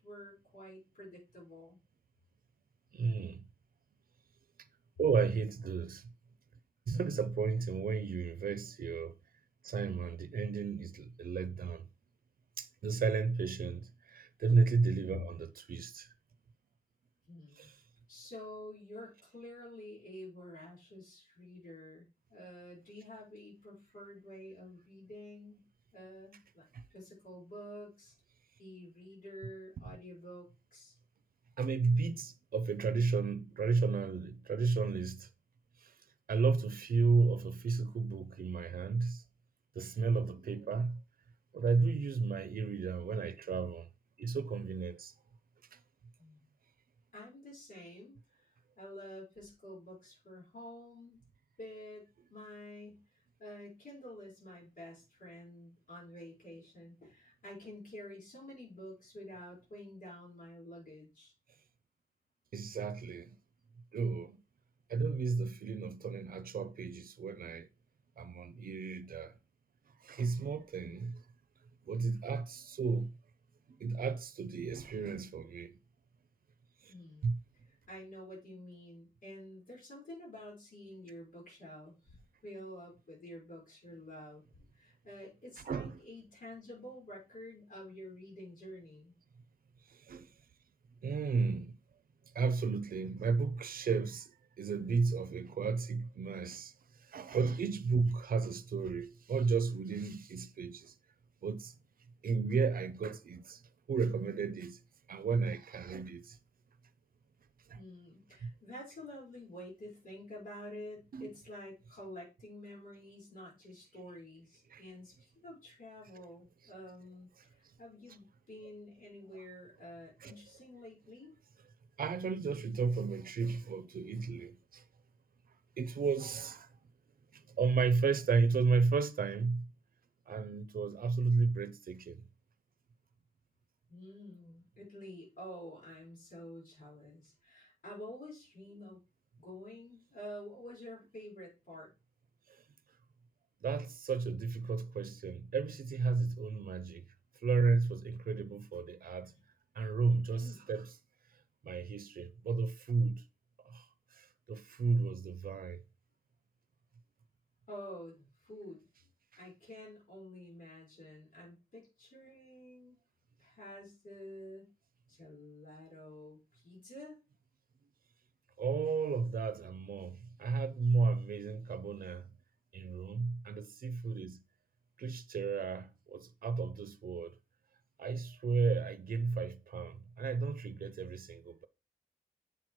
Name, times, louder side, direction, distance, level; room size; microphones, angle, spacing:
voice 1, 0.0-1.8 15.1-15.2 17.3-17.7 18.1-25.6 25.9-28.1 28.6-30.9 46.2-46.5 47.1-48.5 48.8-51.2 51.6-53.0 53.4-61.3 76.9-77.3 77.8-84.4 84.7-89.1 107.7-121.3 133.9-139.0 139.4-141.9 150.3-150.7 157.7-158.8 159.4-163.0 163.4-164.7 165.1-167.2, left 1 dB, 70° left, 5.0 m, -49 dB
voice 2, 2.9-3.5 5.0-6.1 6.9-9.1 9.6-11.9 12.6-16.1 17.6-17.8 26.7-26.8 29.8-30.0 31.6-35.3 35.8-35.9 36.3-39.2 39.7-41.0 41.5-43.9 44.2-45.1 45.7-45.8 62.5-63.4 63.9-64.4 64.9-67.7 68.2-69.3 70.0-71.2 71.8-73.1 73.8-75.8 76.8-76.9 77.2-77.4 85.7-86.0 89.9-90.3 91.0-91.8 92.3-96.7 97.0-100.9 101.4-101.7 102.2-103.6 103.9-104.8 105.1-106.4 107.7-107.8 108.4-108.5 111.1-111.3 114.7-114.8 120.2-120.3 122.0-124.8 125.8-126.7 127.3-129.7 130.3-132.2 143.6-147.0 147.4-149.3 149.7-150.9 151.6-153.2 153.7-153.9 154.1-155.8 168.6-172.3 172.7-174.4 175.0-177.3 178.0-181.7, right 4 dB, 80° right, 0.6 m, -33 dB
7.9 x 6.0 x 3.1 m
wide cardioid pair, 115°, 15 cm